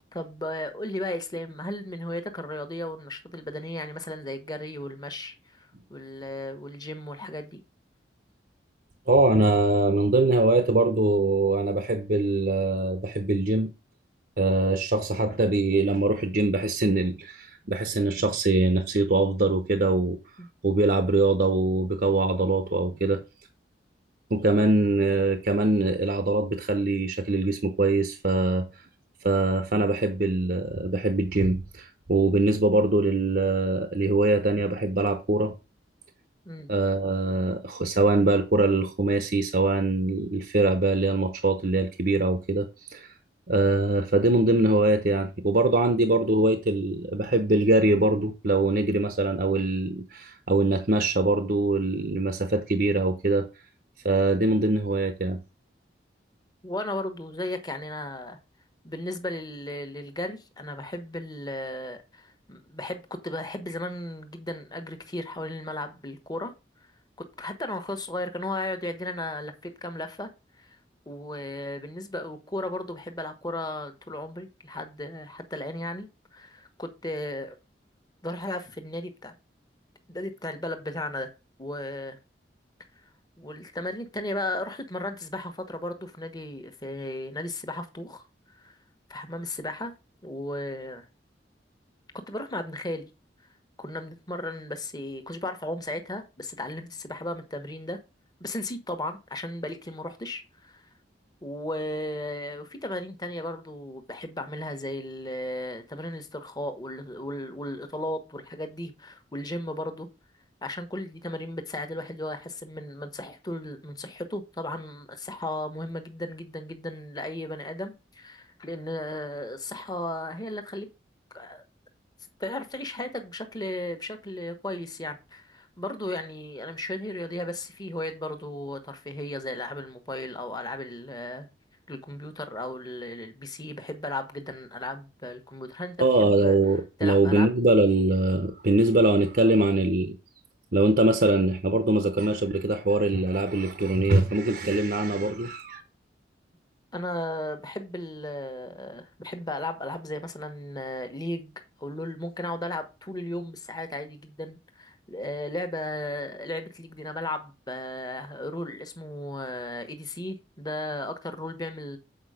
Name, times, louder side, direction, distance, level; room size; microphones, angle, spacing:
voice 1, 0.1-7.6 20.4-20.5 36.4-36.7 56.6-58.4 58.8-66.5 67.2-70.3 70.6-70.8 71.1-77.6 78.2-79.3 80.1-81.3 81.6-82.2 83.4-88.7 89.1-89.9 90.2-91.0 92.3-93.1 93.8-98.0 98.4-100.8 101.4-110.1 110.6-120.9 121.3-121.6 122.4-131.5 131.9-136.6 137.0-137.5 146.9-151.5 151.8-162.0, left 1 dB, 20° left, 1.3 m, -35 dB
voice 2, 9.1-13.7 14.4-20.2 20.6-23.2 24.3-28.7 29.2-35.5 36.7-43.1 43.5-53.5 54.0-55.4 136.0-140.2 140.7-145.8, right 2 dB, 55° right, 0.9 m, -23 dB
8.0 x 5.2 x 5.0 m
head